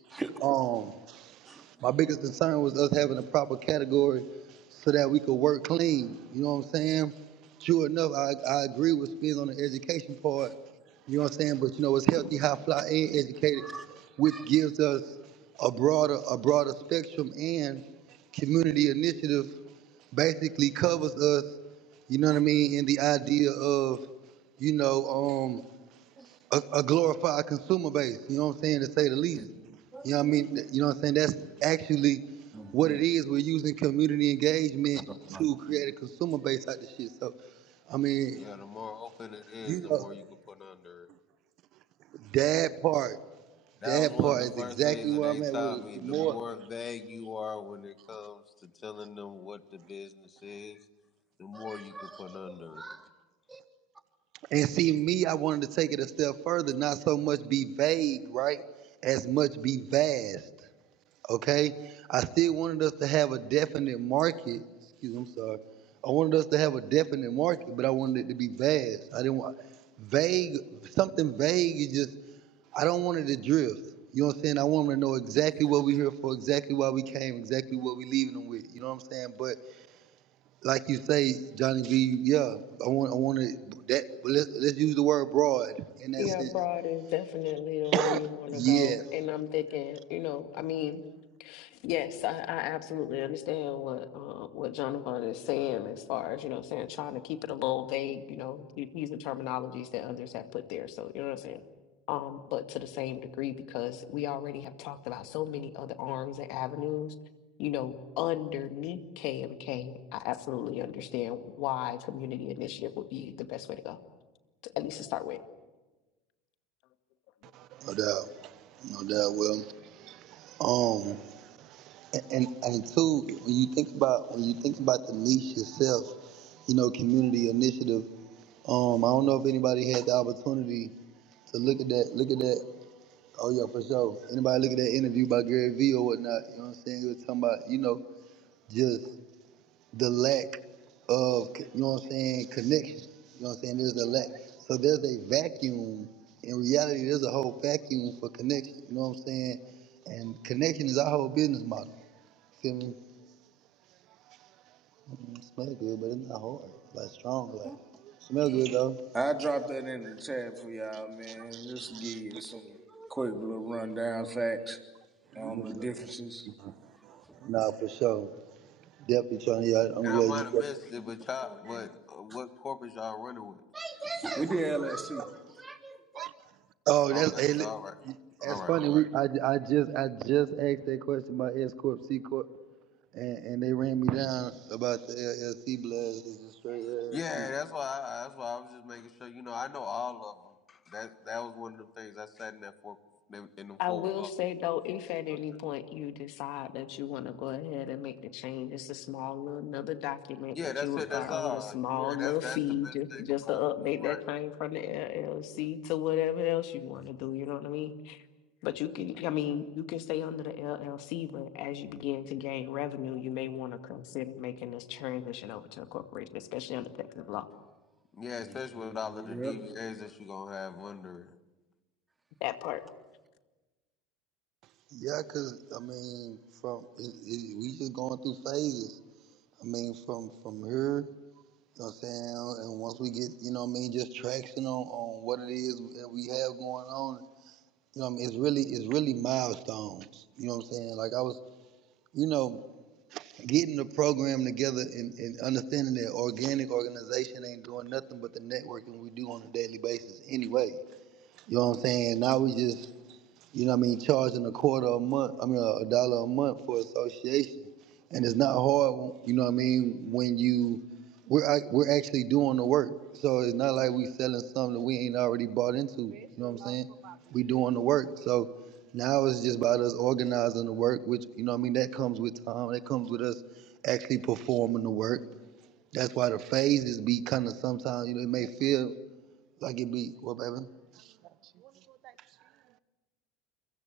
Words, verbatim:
Um, my biggest concern was us having a proper category so that we could work clean. You know what I'm saying? True enough, I, I agree with Spence on the education part. You know what I'm saying? But you know, it's healthy, high fly, and educated, which gives us a broader a broader spectrum, and community initiative basically covers us. You know what I mean? In the idea of, you know, um, a, a glorified consumer base, you know what I'm saying, to say the least. You know what I mean? You know what I'm saying? That's actually what it is. We're using community engagement to create a consumer base out of shit. So, I mean, yeah, the more open it is, you know, the more you can put under it. That part, that, that part is exactly where I'm at with it. The more, more vague you are when it comes to telling them what the business is, the more you can put under it. And see, me, I wanted to take it a step further, not so much be vague, right, as much be vast, okay? I still wanted us to have a definite market. Excuse me, I'm sorry. I wanted us to have a definite market, but I wanted it to be vast. I didn't want vague, something vague is just, I don't want it to drift. You know what I'm saying? I want them to know exactly what we're here for, exactly why we came, exactly what we're leaving them with. You know what I'm saying? But like you say, Johnny V, yeah, I want, I want to, that, let's, let's use the word broad in that yeah, sense. Yeah, broad is definitely the way you want to yeah. go. And I'm thinking, you know, I mean, yes, I, I absolutely understand what uh, what Jonathan is saying as far as, you know what I'm saying, trying to keep it a little vague, you know, using terminologies that others have put there. So, you know what I'm saying? Um, but to the same degree, because we already have talked about so many other arms and avenues, you know, underneath K M K, I absolutely understand why community initiative would be the best way to go, to, at least to start with. No doubt, no doubt, Will. Um, and and two, when you think about when you think about the niche itself, you know, community initiative. Um, I don't know if anybody had the opportunity to look at that. Look at that. Oh yeah, for sure. Anybody look at that interview by Gary Vee or whatnot? You know what I'm saying? He was talking about, you know, just the lack of, you know what I'm saying, connection. You know what I'm saying? There's a lack. So there's a vacuum. In reality, there's a whole vacuum for connection. You know what I'm saying? And connection is our whole business model. Feel me? Mm, it smells good, but it's not hard. It's like strong, like. Smell good though. I dropped that in the chat for y'all, man. Just to give you some quick little rundown facts on the differences. Nah, for sure. Definitely trying to. Yeah, I'm yeah, I might have missed it, but y'all, but what corporate y'all running with? We did L S C. Oh, that's okay, hey, all right. That's all funny. Right, all right. We, I, I just I just asked that question about S Corp, C Corp, and, and they ran me down about the L L C blast. Straight, yeah, yeah, that's why. I, that's why I was just making sure. You know, I know all of them. That that was one of the things I said in that four. In the I will months. say though, if at any point you decide that you want to go ahead and make the change, it's a small little another document yeah, that you it, require a small yeah, little that's, fee that's just, just to update right. that claim from the L L C to whatever else you want to do. You know what I mean? But you can, I mean, you can stay under the L L C, but as you begin to gain revenue, you may want to consider making this transition over to a corporation, especially under Texas law. Yeah, especially with all of the D B As that you're gonna have under it. That part. Yeah, because, I mean, from it, it, we just going through phases. I mean, from from here, you know what I'm saying, and once we get, you know what I mean, just traction on, on what it is that we have going on, you know what I mean, it's really, it's really milestones, you know what I'm saying? Like I was, you know, getting the program together and, and understanding that organic organization ain't doing nothing but the networking we do on a daily basis anyway. You know what I'm saying? Now we just, you know what I mean, charging a quarter a month, I mean, a, a dollar a month for association. And it's not hard, you know what I mean, when you, we're we're actually doing the work. So it's not like we selling something that we ain't already bought into, you know what I'm saying? We doing the work. So now it's just about us organizing the work, which, you know what I mean, that comes with time. That comes with us actually performing the work. That's why the phases be kind of sometimes, you know, it may feel like it be, what, baby?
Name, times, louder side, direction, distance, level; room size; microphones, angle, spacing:
voice 1, 0.4-4.2 4.5-7.1 7.6-10.5 11.1-13.6 13.9-15.2 15.6-17.8 18.3-19.5 20.1-21.5 22.1-24.0 24.6-25.6 26.5-29.4 30.0-32.2 32.7-35.0 35.3-37.3 37.9-38.4 39.6-40.1 42.2-43.2 43.8-46.4 54.5-58.6 59.0-60.5 61.2-64.6 65.0-65.6 66.0-69.5 70.0-70.6 70.9-72.1 72.7-73.8 74.1-79.6 80.6-86.5 87.9-88.2 88.5-89.0 117.5-128.1 128.6-130.9 131.5-132.6 133.3-138.0 138.7-139.1 139.9-140.5 141.1-143.1 143.3-146.1 146.4-149.6 150.1-151.9 152.6-152.9 155.1-157.7 158.0-159.0 160.9-162.4 165.3-165.8 166.5-166.7 167.0-167.1 167.4-168.3 169.0-170.6 176.1-176.3 176.9-177.7 178.4-182.5 183.1-187.5 224.9-226.4 226.6-229.0 229.6-231.1 231.8-237.2 238.0-241.4 242.1-242.6 243.1-250.8 251.5-252.9 253.5-257.6 258.1-260.8 261.3-268.5 268.9-273.4 273.8-275.2 275.9-278.9 279.6-280.7 281.0-281.1 281.9-282.0, right 13 dB, 55° right, 1.2 m, -28 dB
voice 2, 29.9-30.4 32.5-32.7 35.3-35.5 51.5-53.1 53.5-53.6 157.6-157.8 158.5-158.6 159.1-164.8 165.4-166.8 167.2-167.3 171.0-171.1 171.4-171.6 173.7-176.3 218.4-219.5, right 2 dB, 15° right, 3.5 m, -36 dB
voice 3, 38.3-41.1 43.8-50.8 51.4-52.8 170.0-173.6 177.1-177.2 177.5-177.9 178.4-178.8 186.7-193.0 193.3-194.3 195.3-195.4 200.5-202.6 202.8-203.6 204.0-204.2 218.1-221.4, left 6 dB, 30° left, 2.0 m, -40 dB
voice 4, 86.2-91.0 91.4-101.6 102.1-107.1 107.6-114.0 114.6-115.4 193.8-208.2 208.6-217.5 222.4-222.8, left 13 dB, 65° left, 2.1 m, -34 dB
29.5 x 24.0 x 8.4 m
hypercardioid pair, 85°, 0 cm